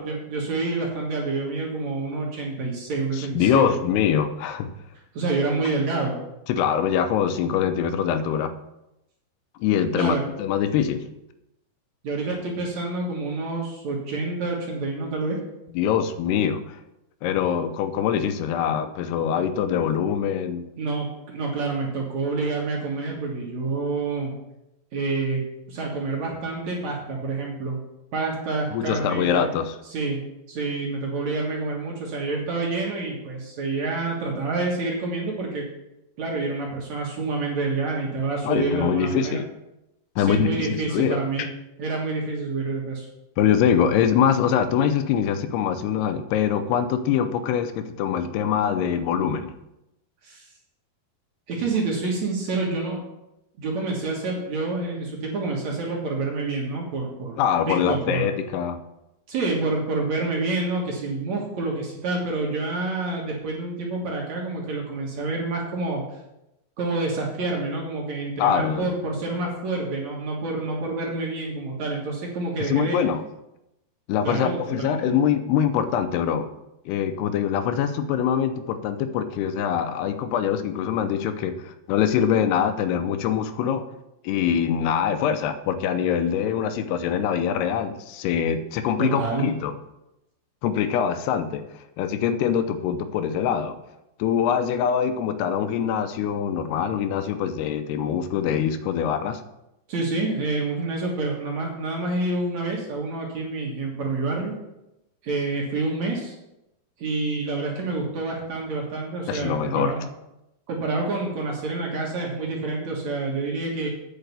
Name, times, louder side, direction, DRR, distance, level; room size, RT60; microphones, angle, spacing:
voice 1, 0.0-3.8 5.1-6.2 9.9-10.2 12.0-15.4 20.8-24.4 24.9-25.4 25.7-27.8 28.1-29.5 29.9-30.2 30.5-35.6 36.2-39.4 40.2-41.5 41.8-43.1 50.2-50.5 51.5-53.0 53.6-58.3 59.3-66.0 66.8-73.0 74.2-75.1 89.0-89.5 99.9-104.5 105.2-106.3 107.0-110.0 110.7-113.9, right 3 dB, 55° right, -2 dB, 2.3 m, -28 dB
voice 2, 3.2-4.7 6.5-8.5 9.6-11.0 15.7-16.8 17.2-20.6 28.7-29.8 38.4-39.5 40.2-41.5 43.4-49.5 57.4-58.8 68.4-68.9 72.6-73.2 74.1-76.5 76.9-83.8 84.2-89.7 90.6-91.6 92.0-93.8 94.2-99.4 109.3-110.0, left 8 dB, 85° left, 9 dB, 2.8 m, -24 dB
9.0 x 5.7 x 6.8 m, 0.89 s
omnidirectional pair, 4.6 m